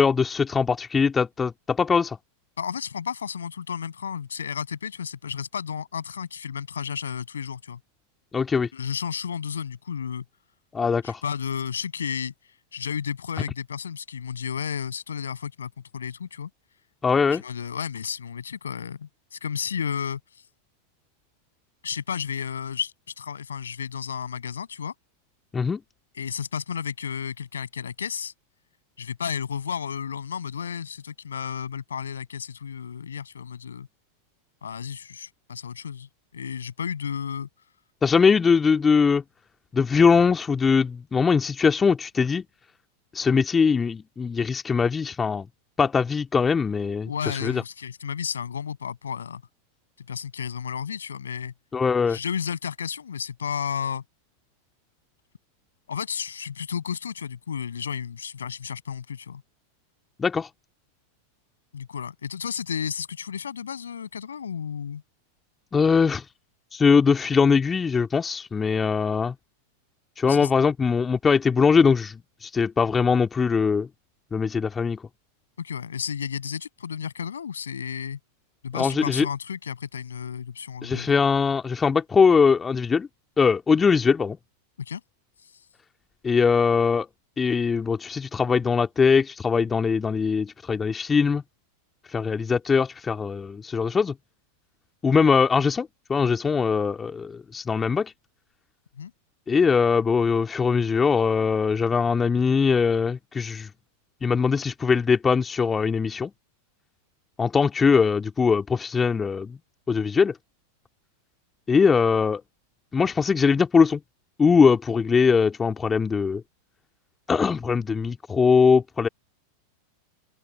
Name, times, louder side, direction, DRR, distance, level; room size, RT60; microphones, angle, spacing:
voice 1, 0.0-2.2 8.3-8.7 10.7-11.2 17.0-17.4 25.5-25.8 38.0-39.2 39.7-42.4 43.1-45.5 45.8-47.1 47.4-47.6 51.7-52.2 60.2-60.5 65.7-66.2 66.7-69.3 70.2-73.9 74.3-75.0 78.8-79.2 80.8-83.1 83.4-84.4 86.2-87.1 87.4-91.4 92.1-94.1 95.0-98.1 99.5-103.7 104.2-106.3 107.4-109.6 109.9-110.3 111.7-112.4 112.9-114.0 114.4-116.4 117.3-119.1, left 5 dB, 15° left, 2.7 m, -21 dB
voice 2, 2.6-7.8 8.7-10.2 11.0-12.3 12.7-16.5 17.3-20.2 21.8-24.9 26.2-28.3 29.0-33.9 34.6-37.5 47.0-49.4 50.1-51.5 52.1-54.0 55.9-59.4 61.7-65.0 70.3-70.5 75.6-78.2 78.6-81.1 84.8-85.0 85.4-85.5 99.0-99.1, left 7 dB, 70° left, 8.0 m, -32 dB
open air
figure-of-eight pair, 90°, 0 cm